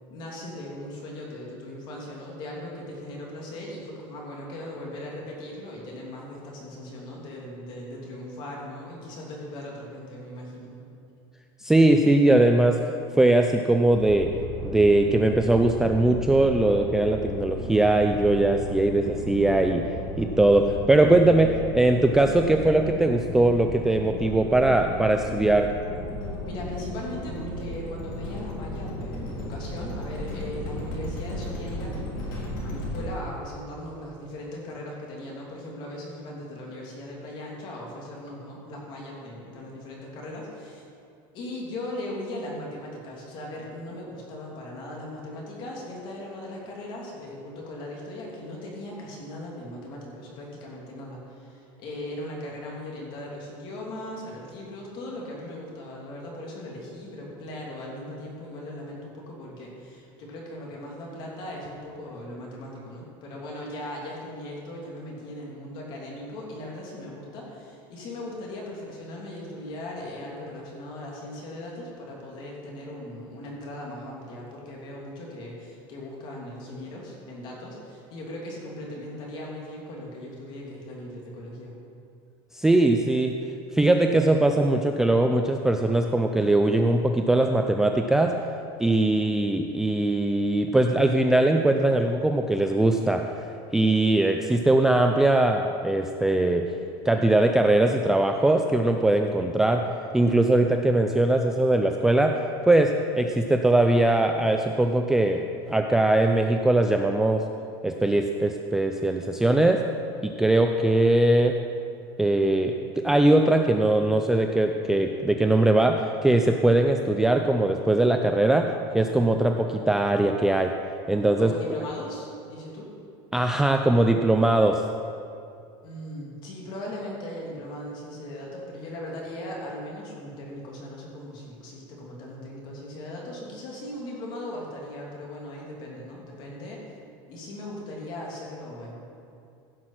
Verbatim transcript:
nace de un sueño de, de tu infancia, ¿no? De algo que te generó placer y fue como, ah, bueno, quiero volver a repetirlo y tener más de esta sensación, ¿no? De, de, de triunfar, ¿no? Y quizás de ayudar a otra gente, me imagino. Sí, sí, y además fue así como de, de que me empezó a gustar mucho lo que era la tecnología y yo ya hacía y deshacía y, y todo. Pero cuéntame, en tu caso, ¿qué fue lo que te gustó, lo que te motivó para, para estudiar? Mira, principalmente porque cuando veía la malla de educación, a ver, eh, las universidades solían ir a mi, a mi escuela a presentarnos las diferentes carreras que tenían, ¿no? Por ejemplo, a veces iban desde la Universidad de Playa Ancha a ofrecernos, ¿no? Las mallas de, de las diferentes carreras. Y yo le huía a las matemáticas, o sea, a ver, no me gustaban para nada las matemáticas y esta era una de las carreras, eh, junto con la de historia, que no tenía casi nada de matemáticas, prácticamente nada. Eh, era una carrera muy orientada a los idiomas, a los libros, todo lo que a mí me gustaba, la verdad por eso la elegí, pero claro, al mismo tiempo igual lo lamento un poco porque yo creo que lo que más da plata es un poco lo matemático, ¿no? Pero bueno, ya, ya estudié esto, ya me metí en el mundo académico y la verdad sí me gusta. Y sí me gustaría perfeccionarme y estudiar eh, algo relacionado a la ciencia de datos para poder tener un- una entrada más amplia, porque veo mucho que, que buscan ingenieros en datos y yo creo que se complementaría muy bien con lo que yo estudié, que es la bibliotecología. Sí, sí. Fíjate que eso pasa mucho, que luego muchas personas como que le huyen un poquito a las matemáticas y, y pues al final encuentran algo como que les gusta. Y existe una amplia este, cantidad de carreras y trabajos que uno puede encontrar. Incluso ahorita que mencionas eso de la escuela, pues existe todavía, eh, supongo que acá en México las llamamos espe- especializaciones y creo que eh, hay otra que no, no sé de qué, qué- de qué nombre va, que se pueden estudiar como después de la carrera, que es como otra poquita área que hay. Entonces, Como diplomados, dices tú. ajá, como diplomados. Mm, sí, probablemente haya diplomado en ciencia de datos, pero yo la verdad haría al menos un técnico, o sea, no sé cómo si existe como tal un técnico en ciencia de datos, o quizás sí, un diplomado bastaría, pero bueno, ahí depende, ¿no? Depende, y sí me gustaría hacerlo, bueno.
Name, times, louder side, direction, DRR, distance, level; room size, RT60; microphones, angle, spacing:
voice 1, 0.1-10.8 26.4-40.8 41.3-81.7 121.4-122.9 125.8-137.0 137.3-138.9, left 1 dB, 40° left, -2 dB, 2.9 m, -38 dB
voice 2, 11.6-12.8 13.2-14.3 14.6-19.8 20.2-25.7 82.5-83.3 83.7-88.4 88.8-93.2 93.7-96.7 97.1-99.8 100.1-102.4 102.7-107.4 107.8-109.8 110.2-111.6 112.2-120.7 121.1-121.5 123.3-124.8, right 2 dB, 5° right, 4 dB, 0.3 m, -21 dB
sound 1, 13.8-33.0, left 1 dB, 65° left, 3.3 m, -35 dB
15.5 x 6.0 x 5.9 m, 2.5 s
cardioid pair, 165°, 12 cm